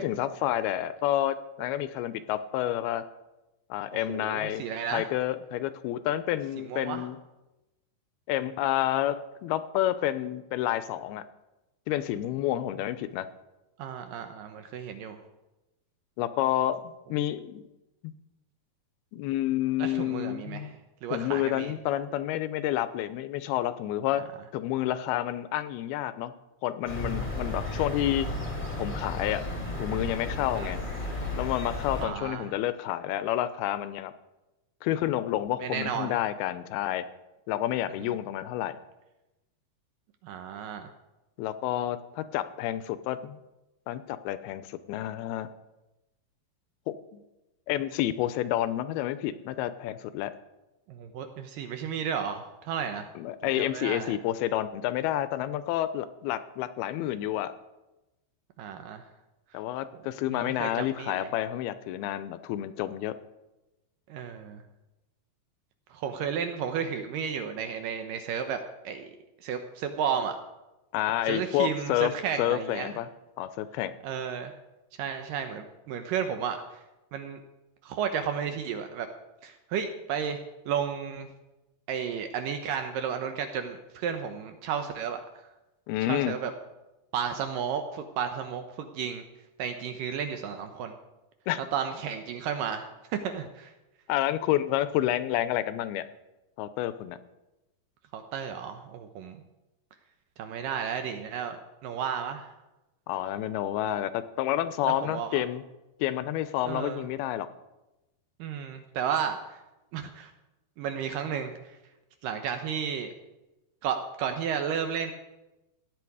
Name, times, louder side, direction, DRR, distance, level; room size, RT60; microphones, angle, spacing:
voice 1, 0.0-3.0 3.7-4.6 4.9-7.2 8.3-11.2 11.9-13.3 16.2-17.6 18.0-18.1 19.1-20.7 21.1-24.2 24.5-26.3 26.6-28.3 28.8-29.4 29.8-30.8 31.4-34.1 34.8-37.1 37.5-38.8 41.4-43.4 43.9-45.5 46.9-47.2 47.7-50.3 53.2-57.5 59.5-63.2 70.9-72.1 72.4-73.1 73.4-73.9 85.9-86.3 91.5-91.6 94.1-96.1 96.6-97.2 103.1-105.6 106.0-107.5, left 13 dB, 80° left, 13 dB, 2.5 m, -29 dB
voice 2, 4.1-5.1 6.7-7.0 13.8-15.2 19.8-20.7 21.0-21.7 24.2-24.3 30.6-30.7 32.0-32.5 35.6-36.2 38.0-38.1 40.2-40.9 50.9-53.1 53.6-54.2 58.6-59.0 60.3-61.3 64.1-64.6 65.9-68.6 68.8-69.1 69.4-70.4 71.3-72.9 74.0-74.5 75.0-76.8 77.1-77.4 77.8-79.1 79.4-80.4 80.7-81.3 81.9-85.2 86.1-86.5 87.1-89.2 89.6-90.9 91.7-92.9 93.2-93.7 98.1-99.4 100.4-101.6 101.8-102.5 104.8-105.4 106.7-107.0 108.4-109.6 109.9-110.3 110.8-111.8 112.2-113.1 113.8-115.1, right 7 dB, 75° right, 7 dB, 2.1 m, -33 dB
sound 1, 26.9-32.1, left 2 dB, 30° left, 1.0 m, -33 dB
16.5 x 9.9 x 4.8 m, 1.0 s
omnidirectional pair, 4.6 m